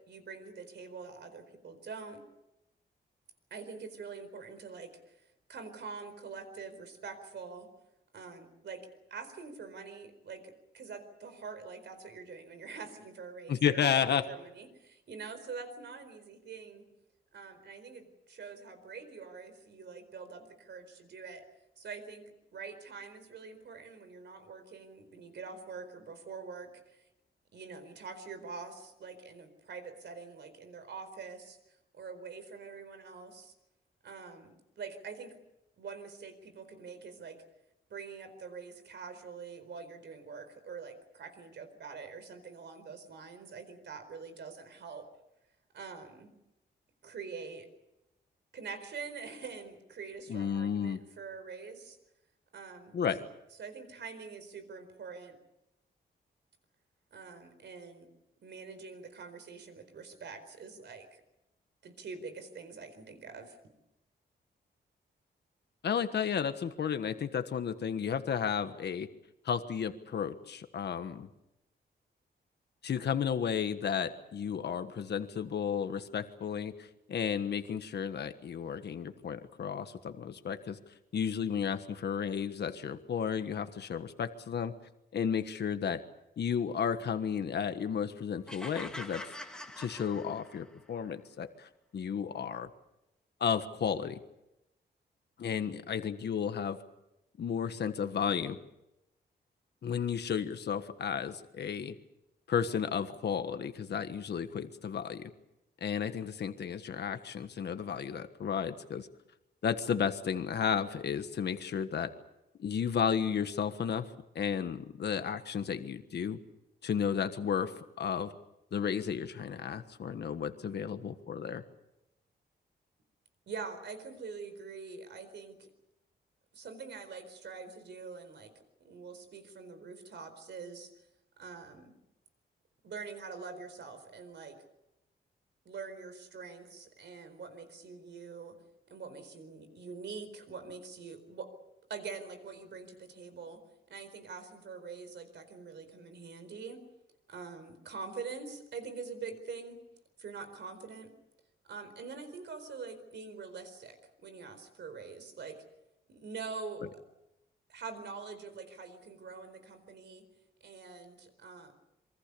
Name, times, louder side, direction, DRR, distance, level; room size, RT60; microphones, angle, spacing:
voice 1, 0.0-2.2 3.5-7.7 8.1-10.4 10.7-16.8 17.3-21.4 21.8-22.2 22.5-27.0 27.5-33.5 34.0-35.4 35.8-37.4 37.9-45.0 45.7-46.3 47.0-47.7 48.5-52.0 52.5-52.9 53.6-55.3 57.1-58.1 58.4-61.2 61.8-63.6 123.5-125.7 126.5-128.5 128.8-130.9 131.4-131.9 132.8-134.6 135.6-138.5 138.9-141.5 141.9-143.6 143.9-146.8 147.3-149.8 150.2-151.1 151.7-155.6 156.1-156.8 157.7-160.2 160.6-161.7, right 5 dB, 75° right, 9 dB, 4.6 m, -45 dB
voice 2, 13.5-14.2 50.3-51.0 52.9-53.2 65.8-69.1 69.4-71.3 72.8-80.8 81.1-84.7 85.1-86.0 86.4-89.2 89.8-92.7 93.4-94.2 95.4-96.8 97.4-98.6 99.8-101.9 102.5-105.3 105.8-109.1 109.6-112.1 112.6-114.1 114.3-116.4 116.8-118.3 118.7-121.6, left 7 dB, 65° left, 9 dB, 1.4 m, -33 dB
sound 1, 88.5-90.8, left 1 dB, 5° left, 2.0 m, -44 dB
27.0 x 23.5 x 6.9 m, 0.89 s
wide cardioid pair, 140°, 19 cm